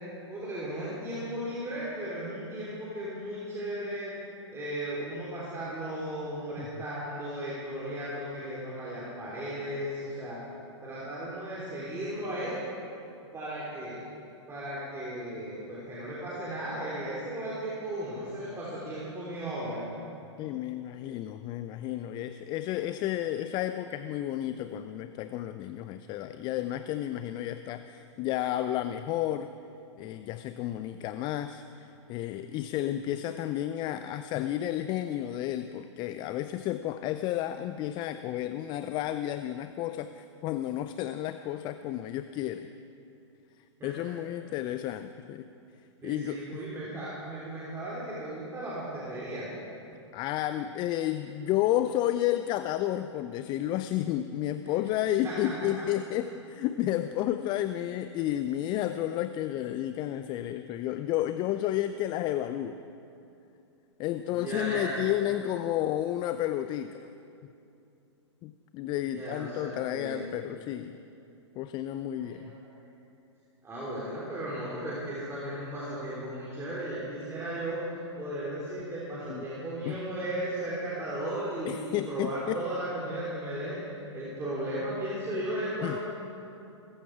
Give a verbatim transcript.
como te digo, no es tiempo libre, pero es un tiempo que es muy chévere eh, uno pasarlo molestando y coloreando, queriendo rayar paredes, o sea, tratar uno de seguirlo a él para que, para que, pues, que no le pase nada y ahí se le va el tiempo a uno. Ese es el pasatiempo mío ahora. Sí, me imagino, me imagino. Es, ese, ese, esa época es muy bonita cuando uno está con los niños a esa edad. Y además que me imagino ya está, ya habla mejor, eh, ya se comunica más, eh, y se le empieza también a, a salir el genio de él, porque a veces se po- a esa edad empiezan a coger unas rabias y unas cosas cuando no se dan las cosas como ellos quieren. Eso es muy interesante, sí. Y, Sí, cu- y me, está- me comentaba de que te gusta la pastelería. Ah, eh, yo soy el catador, por decirlo así. Mi esposa y mi esposa y mi, y mi hija son las que se dedican a hacer eso. Yo, yo, yo soy el que las evalúo. Entonces Ya, me ya, tienen como una pelotica de ya, o tanto sea tragar, que... pero sí, cocinan muy bien. Ah, bueno, pero no, pero es que ese también es un pasatiempo muy chévere. Ya quisiera yo poder decir que el pasatiempo mío es ser catador y, y probar toda la comida que me den. El problema, pienso yo, es cuando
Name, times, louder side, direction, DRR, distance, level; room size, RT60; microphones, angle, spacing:
voice 1, 0.3-4.1 4.5-10.4 10.8-12.6 13.3-14.0 14.5-19.8 43.8-44.1 46.0-49.5 55.2-55.3 64.3-65.0 69.1-70.2 72.1-72.9 73.6-77.8 78.2-83.8 84.1-86.0, right 1 dB, 15° right, -7 dB, 3.6 m, -36 dB
voice 2, 20.4-29.5 30.0-42.7 43.8-45.5 46.0-46.4 50.1-62.8 64.0-67.1 68.4-71.0 71.6-72.5 79.3-79.5 79.9-80.0 81.7-82.6 85.8-86.0, left 12 dB, 30° left, 11 dB, 0.5 m, -31 dB
21.0 x 14.5 x 4.8 m, 2.7 s
hypercardioid pair, 110°, 15 cm